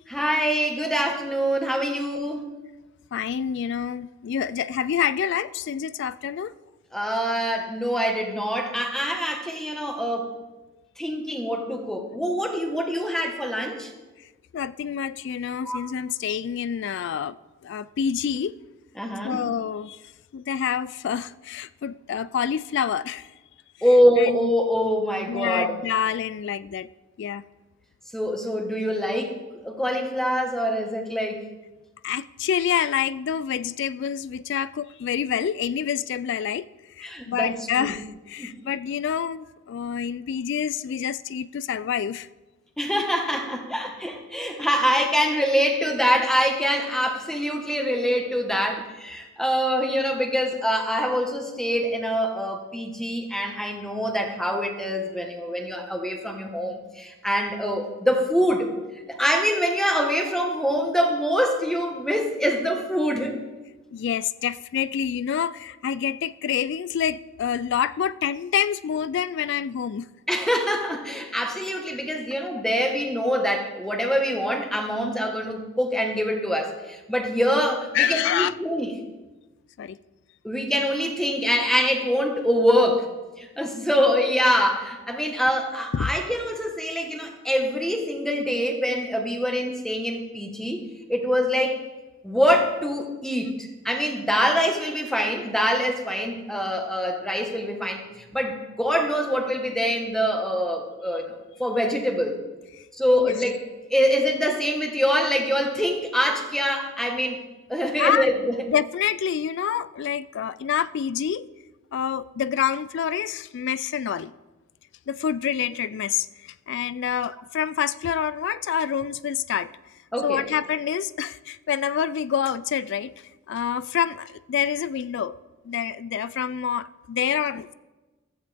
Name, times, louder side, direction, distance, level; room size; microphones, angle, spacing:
voice 1, 0.1-2.4 6.9-10.4 11.0-13.9 15.6-15.8 19.0-19.4 23.8-25.8 28.1-29.4 29.6-31.4 37.0-37.9 38.4-38.5 42.8-58.7 59.1-63.4 70.3-78.9 80.4-83.1 83.4-90.8 91.1-91.8 92.2-98.0 98.3-102.4 103.0-107.4 107.7-108.5 120.1-120.4, equal, 5° left, 1.5 m, -24 dB
voice 2, 3.1-6.5 14.5-17.4 17.6-18.5 19.2-20.0 20.3-23.3 24.2-24.5 25.3-26.9 27.2-27.4 32.0-36.7 37.0-42.3 63.9-70.1 77.9-78.5 79.8-80.0 86.0-86.1 103.1-103.3 108.0-108.3 108.7-111.5 111.9-114.3 115.1-119.7 120.2-123.1 123.5-125.4 125.7-127.7, left 8 dB, 60° left, 0.3 m, -27 dB
15.0 x 14.0 x 3.5 m
head